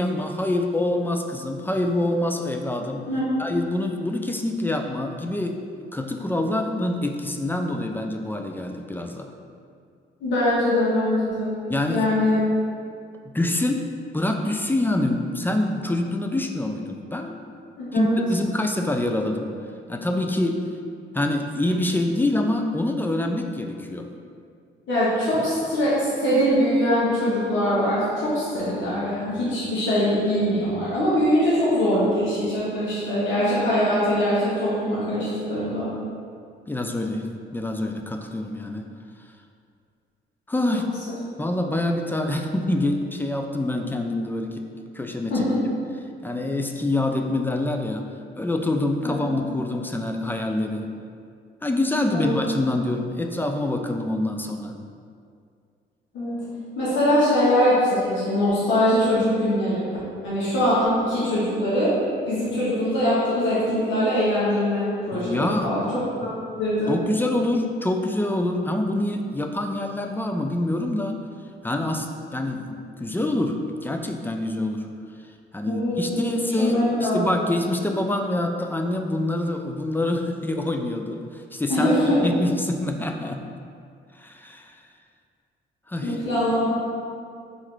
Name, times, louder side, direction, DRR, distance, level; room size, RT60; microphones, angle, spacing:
voice 1, 0.0-3.0 3.4-5.6 5.9-9.3 11.7-12.1 13.3-13.8 14.1-17.3 17.9-19.5 19.9-20.6 21.1-24.1 36.7-37.2 37.5-38.8 40.5-40.8 41.4-44.6 44.9-45.5 46.2-48.0 48.4-50.9 51.6-54.7 65.1-65.7 66.2-66.3 66.9-71.2 71.6-72.1 72.3-73.6 73.8-74.8 75.5-82.0 82.2-83.4 84.2-84.8 85.9-86.2, left 1 dB, 10° left, 3 dB, 0.3 m, -26 dB
voice 2, 10.2-11.5 11.9-12.4 17.8-18.2 24.9-35.9 40.6-41.1 45.3-45.5 49.0-49.4 52.1-52.3 56.1-56.4 56.8-59.9 60.2-61.9 62.3-65.8 66.2-66.9 75.6-76.3 76.6-77.3 81.7-82.2 86.0-86.8, equal, 75° left, -10 dB, 1.2 m, -22 dB
3.8 x 3.6 x 3.3 m, 2.3 s
cardioid pair, 90°, 20 cm